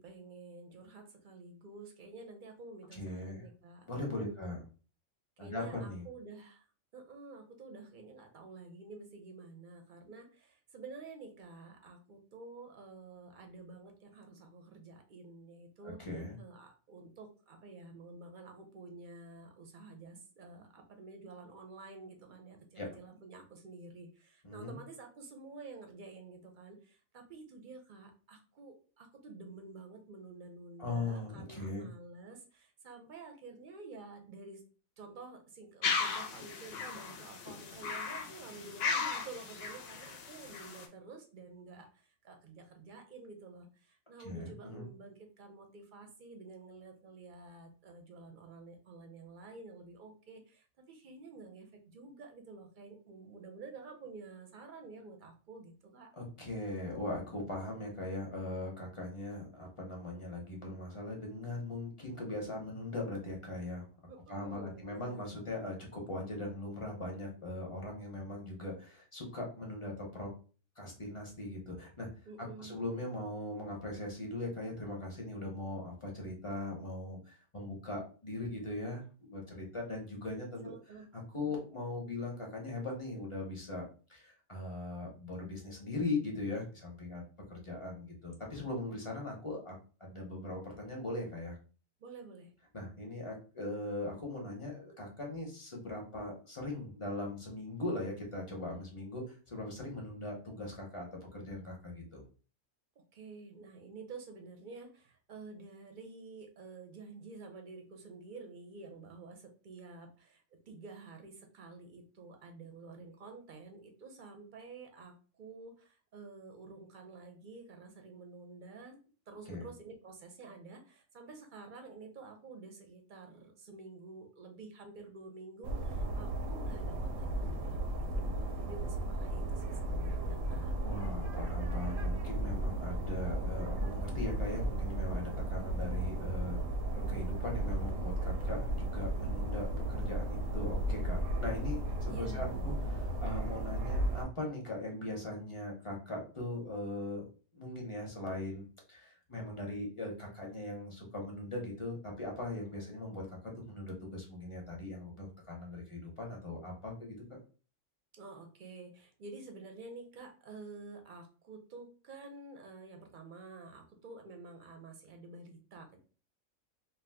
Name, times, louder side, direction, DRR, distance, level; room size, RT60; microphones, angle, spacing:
voice 1, 0.0-4.6 5.4-6.6 6.9-16.0 16.4-34.6 35.0-56.1 64.1-65.4 72.2-72.8 80.6-81.1 92.0-92.5 103.1-119.0 119.3-130.7 142.1-142.9 158.1-166.0, right 3 dB, 55° right, 4 dB, 0.6 m, -50 dB
voice 2, 2.9-3.4 3.9-4.6 5.4-6.1 15.8-16.4 22.7-22.9 24.4-24.8 30.8-31.9 44.2-44.9 56.1-63.9 64.3-70.3 70.8-72.1 72.4-80.7 81.1-83.8 84.1-87.2 87.5-91.6 92.7-101.1 101.3-102.2 119.5-119.7 130.8-136.6 136.9-142.7 143.0-147.2 147.5-157.3, left 2 dB, 30° left, 0 dB, 0.7 m, -40 dB
sound 1, 35.8-40.9, left 5 dB, 60° left, 0.7 m, -37 dB
sound 2, 125.6-144.2, right 1 dB, 85° right, 1.0 m, -34 dB
2.7 x 2.2 x 3.4 m, 0.37 s
omnidirectional pair, 1.3 m